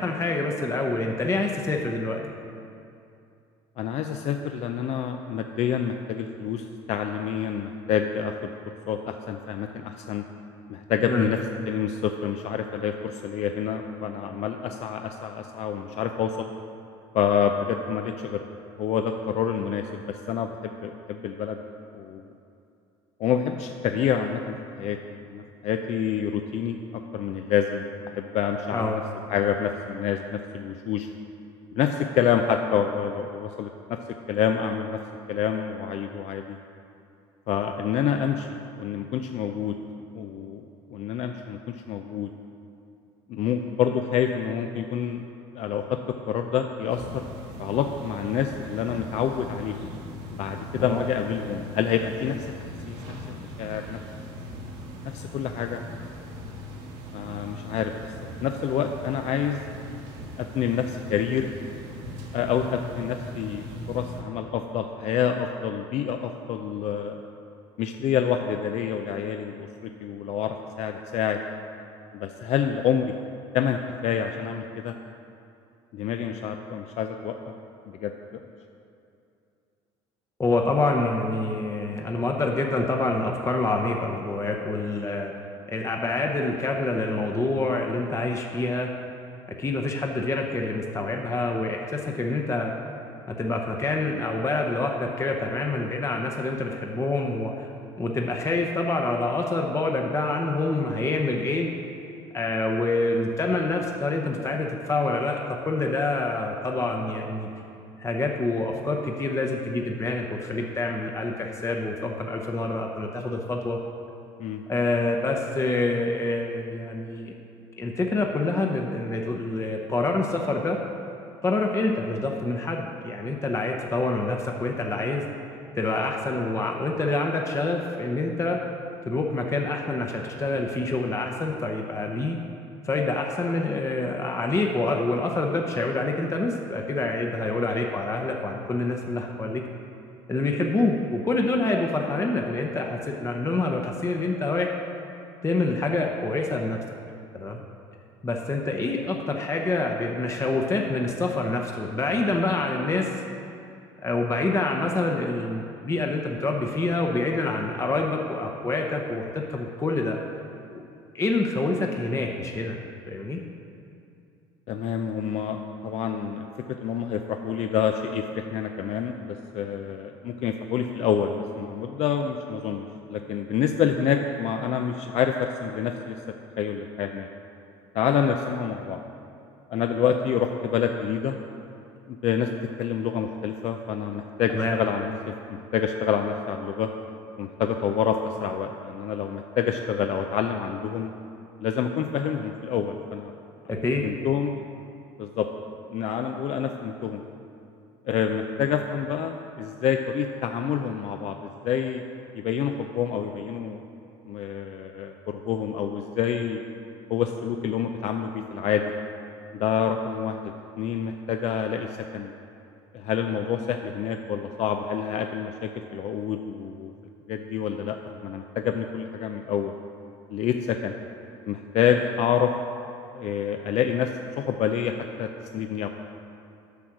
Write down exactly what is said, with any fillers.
أفهم حاجة بس الأول، أنت ليه عايز تسافر دلوقتي؟ أنا عايز أسافر لإن أنا ماديًا محتاج الفلوس، تعليميًا محتاج آخد كورسات أحسن في أماكن أحسن، محتاج أبني إمم. نفسي تاني من الصفر، مش عارف ألاقي فرصة ليّا هنا، فأنا عمّال أسعى، أسعى، أسعى ومش عارف أوصل، فبجد ما لقيتش غير هو ده القرار المناسب، بس أنا باحب باحب البلد و وما باحبش التغيير عامةً في حياتي، يعني أنا في حياتي روتيني أكتر من اللازم، باحب أمشي على نفس آه. الحاجة بنفس الناس بنفس الوشوش، بنفس الكلام حتى والله لو وصلت نفس الكلام، أعمل نفس الكلام وأعيده عادي، فإن أنا أمشي وإني ما أكونش موجود و وإن أنا أمشي وما أكونش موجود مم برضه خايف إن هو ممكن يكون لو أخدت القرار ده يأثّر في علاقتي مع الناس اللي أنا متعوّد عليهم، بعد كده أمّا آجي آه. أقابلهم هل هيبقى في نفس الأحاسيس، نفس المشاعر، نفس نفس كل حاجة؟ فمش عارف، بس في نفس الوقت أنا عايز أبني لنفسي career أ أو أبني لنفسي فرص عمل أفضل، حياة أفضل، بيئة أفضل، مش ليّا لوحدي، ده ليّا ولعيالي ولأسرتي، ولو أعرف أساعد أساعد، بس هل عمري تَمَن كفاية عشان أعمل كده؟ دماغي مش عارفة مش عايزة توقّف، بجد مش هو طبعًا يعني أنا مقدّر جدًا طبعًا الأفكار العميقة اللي جواك وال الأبعاد الكاملة للموضوع اللي أنت عايش فيها، أكيد ما فيش حد غيرك اللي مستوعبها، وإحساسك إن أنت هتبقى في مكان أو بلد لوحدك كده تمامًا بعيد عن الناس اللي أنت بتحبهم، و وتبقى خايف طبعًا على أثر بُعدك ده عنهم هيعمل إيه، آآ والتمن نفسه هل أنت مستعد تدفعه والّا لأ، فكل ده طبعًا يعني حاجات وأفكار كتير لازم تيجي في دماغك وتخلّيك تعمل ألف حساب وتفكر ألف مرّة قبل ما تاخد الخطوة. إمم، آآ بس آآ يعني الفكرة كلّها إن إن ال قرار السفر ده قرارك أنت مش ضغط من حد، يعني أنت اللي عايز تطوّر من نَفْسك وأنت اللي عايز تبقى أحسن وع وأنت اللي عندك شغف إن أنت تروح مكان أحسن عشان تشتغل فيه شغل أحسن، فيبقى ليه فايدة أحسن من آآ عليك و والأثر ده مش هيعود عليك أنت بس، أكيد هيعيد هيعود عليك وعلى أهلك وعلى كل الناس اللي حواليك اللي بيحبوك، وكل دول هيبقوا فرحانين لك، لإن أنت حسيت لإنهم هيبقوا حاسين إن أنت رايح تعمل حاجة كويسة لنَفْسك، تمام؟ بس أنت إيه أكتر حاجة ب مخوّفاك من السفر نفسه، بعيدًا بقى عن الناس أو بعيدًا عن مثلًا البيئة اللي أنت متربي فيها، وبعيدًا عن قرايبك وأخواتك وخطيبتك وكل ده، إيه اللي مخوّفك هناك مش هنا، فاهمني؟ تمام، هُم طبعًا فكرة إن هُم هيفرحوا لي ده شيء يفرحني أنا كمان، بس ممكن يفرحوا لي في الأول، بس مع المدة مش ما أظنش، لكن بالنسبة لهناك ما أنا مش عارف أرسم لنفسي لسه التخيُّل للحياة هناك، تعالَ نرسمها مع بعض، أنا دلوقتي رُحت بلد جديدة بناس بتتكلم لغة مختلفة، فأنا محتاج أشتغل تمام، على نفسي محتاج أشتغل على نفسي على اللغة، ومحتاج أطوّرها في أسرع وقت، لإن أنا لو محتاج أشتغل أو أتعلم عندهم لازم أكون فاهمهم في الأول، فأنا أكيد، فهمتهم بالضبط، تعالَ نقول أنا فهمتهم، آآ محتاج أفهم بقى إزاي طريقة تعاملهم مع بعض، إزاي يبيّنوا حُبّهم أو يبيّنوا م قُربهم أو إزاي هو السلوك اللي هُم بيتعاملوا بيه في العادي، ده رقم واحد، اتنين محتاج ألاقي سكن. هل الموضوع سهل هناك والّا صعب؟ هل هاقابل مشاكل في العقود وفي الحاجات دي والّا لأ؟ ما أنا محتاج أبني كل حاجة من الأول. لقيت سكن، محتاج أعرف آآ ألاقي ناس صُحبة ليّا حتى تسندني أكتر.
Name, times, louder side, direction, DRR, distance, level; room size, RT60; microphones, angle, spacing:
voice 1, 0.0-2.2 11.0-11.3 28.7-29.0 50.8-51.0 80.4-85.3 85.7-88.9 89.6-92.7 93.3-97.7 98.0-101.7 102.3-107.5 108.0-113.8 114.7-117.3 117.8-120.8 121.4-125.3 125.7-128.6 129.1-132.4 132.8-139.6 140.3-144.7 145.4-146.8 147.3-147.6 148.2-153.1 154.0-160.2 161.1-162.8 163.1-163.4 184.5-184.8 193.7-194.0, left 2 dB, 20° left, 2 dB, 0.8 m, -26 dB
voice 2, 3.8-8.3 8.9-10.2 10.7-11.4 11.7-16.5 17.1-18.4 18.8-21.6 21.9-22.2 23.2-29.0 29.3-31.1 31.7-34.0 34.3-35.0 35.3-36.6 37.5-38.5 38.8-39.8 40.1-42.3 43.3-45.2 45.5-47.2 47.6-49.9 50.3-53.0 53.3-54.0 55.0-55.8 57.1-58.1 58.4-59.6 60.4-61.5 62.3-67.2 67.8-69.7 70.0-71.4 72.1-73.1 73.5-75.0 75.9-77.5 78.0-78.1 114.4-114.6 164.7-166.5 166.8-176.2 176.6-177.3 177.9-179.0 179.7-181.4 182.1-182.5 182.8-186.9 187.4-191.1 191.6-193.3 193.9-194.5 195.2-195.5 195.9-197.2 198.0-202.0 202.3-203.8 204.3-206.6 207.1-208.9 209.5-212.3 212.9-216.9 217.3-219.7 220.3-220.9 221.5-222.5 223.1-225.9, left 8 dB, 60° left, 6 dB, 0.5 m, -27 dB
Spring morning atmosphere, 46.9-64.2, equal, 75° right, 1.6 m, -39 dB
8.2 x 6.2 x 6.0 m, 2.6 s
supercardioid pair, 85°, 13 cm